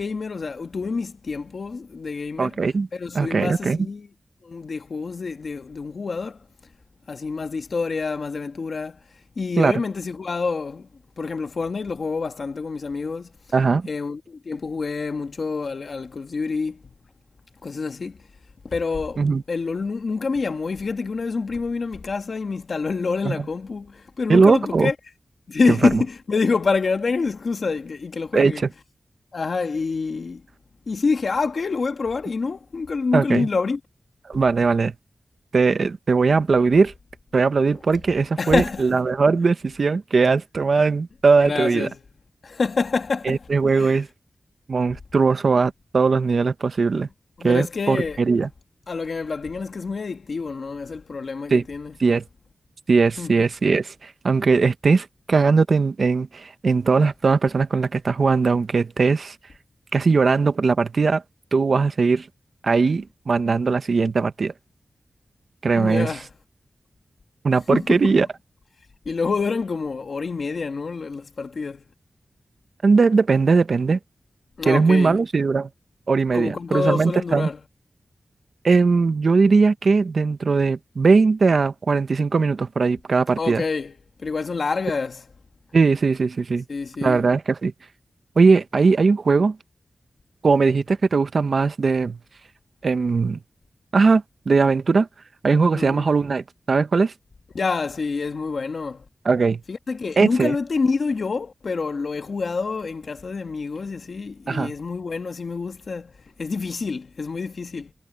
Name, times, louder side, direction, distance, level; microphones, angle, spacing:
voice 1, 0.0-2.6 2.9-4.1 4.4-6.4 7.1-9.0 9.4-10.9 11.2-13.3 13.9-16.9 17.6-18.2 18.6-24.9 25.5-28.6 29.3-30.4 30.9-33.8 38.4-38.9 41.4-42.0 42.4-43.5 43.7-44.0 47.4-48.2 48.9-51.9 53.2-53.5 65.7-66.3 67.7-68.0 69.0-71.8 74.6-75.2 76.3-77.6 83.4-83.9 84.2-85.3 86.7-87.3 95.7-96.1 97.5-99.0 99.7-106.1 106.4-107.9, left 4 dB, 55° left, 1.5 m, -27 dB
voice 2, 2.4-2.9 3.1-3.8 9.6-9.7 13.5-13.9 19.2-19.4 23.2-23.4 24.3-24.9 25.7-26.0 28.3-28.7 33.1-33.5 34.3-34.9 35.5-36.9 37.3-41.9 43.2-44.1 44.7-47.1 47.4-48.5 51.5-51.6 52.0-52.2 52.9-59.3 59.9-61.2 61.5-62.3 62.6-64.5 65.6-66.2 67.4-68.3 72.8-74.0 74.7-75.7 76.1-77.5 78.6-83.6 85.7-86.6 87.0-87.7 88.4-89.6 90.4-92.2 92.8-93.4 93.9-95.1 95.4-97.1 99.2-99.6 100.2-100.5 104.5-104.7, right 4 dB, 55° right, 0.9 m, -19 dB
wide cardioid pair, 145°, 0 cm